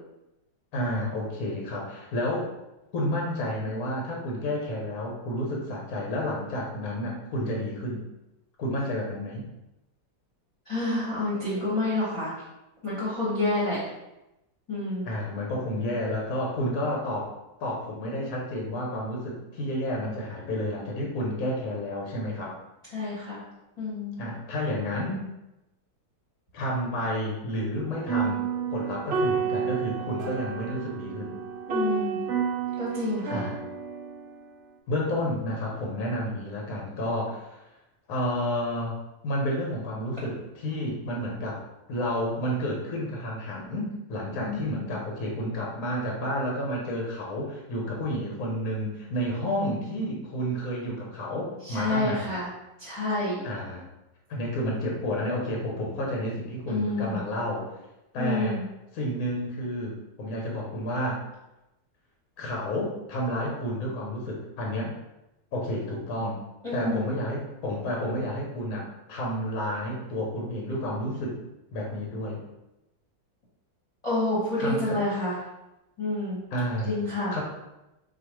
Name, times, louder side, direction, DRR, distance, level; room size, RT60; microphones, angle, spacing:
voice 1, 0.7-2.5 2.9-8.0 8.6-9.5 15.0-17.3 17.6-22.6 24.2-25.2 26.5-28.4 28.7-31.4 33.3-33.6 34.9-37.7 38.1-39.0 39.2-41.6 41.9-52.4 53.4-53.8 54.3-57.7 58.1-58.6 58.9-61.2 62.4-64.9 65.5-66.4 66.7-71.4 71.7-72.4 74.6-75.0 76.5-77.4, equal, 60° left, -1 dB, 1.0 m, -30 dB
voice 2, 10.7-12.3 12.8-13.8 14.7-15.1 22.9-23.4 23.8-24.2 31.7-32.2 32.8-33.5 44.4-44.9 49.4-49.7 51.7-52.5 52.8-53.4 56.7-57.2 58.2-58.6 66.6-67.0 74.0-75.3 76.0-76.4 76.9-77.4, left 2 dB, 20° left, -11 dB, 1.0 m, -28 dB
sound 1, 27.8-34.4, right 6 dB, 85° right, 0.5 m, -30 dB
4.0 x 2.8 x 3.0 m, 0.93 s
omnidirectional pair, 2.0 m